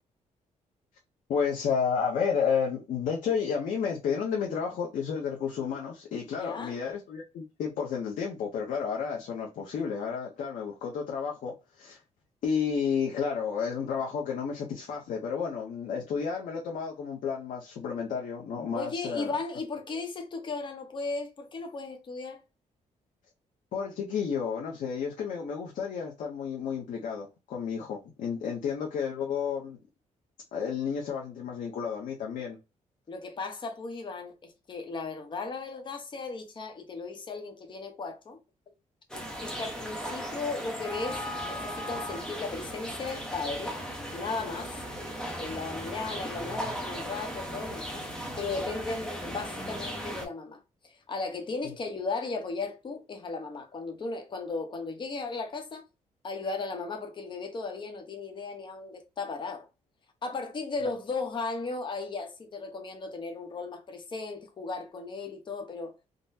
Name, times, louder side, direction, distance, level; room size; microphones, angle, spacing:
voice 1, 1.3-12.0 12.4-19.3 23.7-29.8 30.5-32.6, left 6 dB, 80° left, 0.8 m, -31 dB
voice 2, 6.4-6.8 18.7-22.4 33.1-38.4 39.4-43.8 44.1-44.8 45.4-48.0 48.4-50.6 50.8-55.8 56.2-59.7 60.2-65.9, left 3 dB, 40° left, 0.8 m, -36 dB
sound 1, 39.1-50.3, equal, 5° left, 0.7 m, -37 dB
3.8 x 2.1 x 2.6 m
cardioid pair, 130°, 13 cm